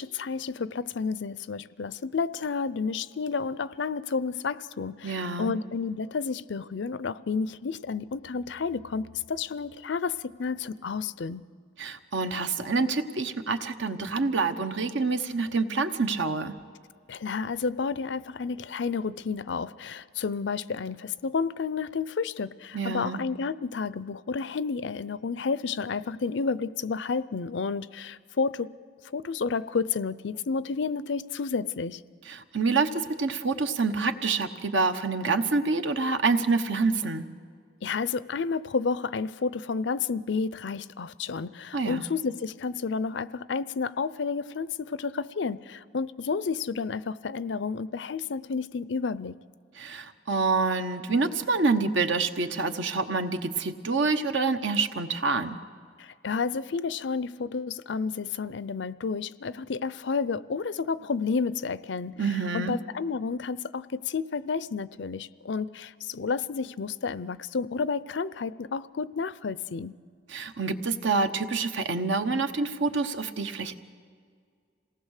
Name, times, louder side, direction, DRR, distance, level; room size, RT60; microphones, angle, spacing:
voice 1, 0.0-11.4 17.1-28.7 29.0-32.0 37.8-49.4 56.0-62.1 62.5-69.9, left 5 dB, 65° left, 17 dB, 0.5 m, -31 dB
voice 2, 5.0-5.5 11.8-16.5 22.7-23.2 32.3-37.2 41.7-42.0 49.8-55.6 62.2-62.8 70.3-73.8, right 4 dB, 70° right, 8 dB, 1.1 m, -27 dB
27.0 x 18.5 x 6.5 m, 2.1 s
head